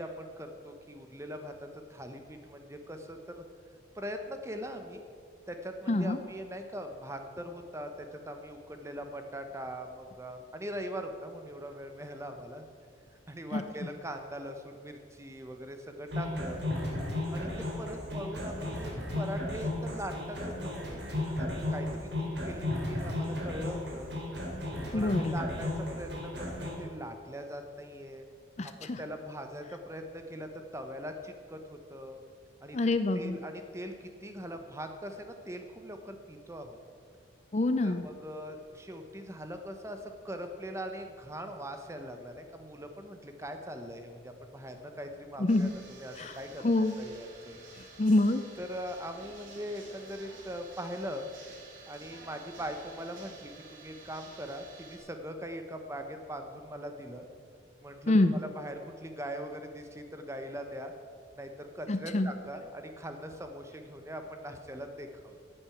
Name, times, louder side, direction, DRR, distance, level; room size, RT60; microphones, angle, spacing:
voice 1, 0.0-3.4 3.9-5.0 5.5-12.7 13.3-16.6 17.3-21.1 21.4-24.1 24.9-28.3 28.6-32.2 32.6-32.8 33.1-36.8 37.8-47.6 48.6-51.3 51.9-57.3 57.8-60.9 61.4-65.4, equal, 15° right, 6 dB, 0.9 m, -41 dB
voice 2, 5.9-6.2 13.5-13.6 24.9-25.4 28.6-29.0 32.7-33.4 37.5-38.1 45.4-45.7 46.2-46.4 46.6-47.0 48.0-48.4 58.1-58.4 61.9-62.3, left 2 dB, 35° left, 9 dB, 0.5 m, -26 dB
sound 1, 16.1-26.7, left 1 dB, 60° right, 3.4 m, -34 dB
sound 2, 45.5-55.0, right 3 dB, 90° right, 3.1 m, -52 dB
10.5 x 8.8 x 8.5 m, 2.2 s
head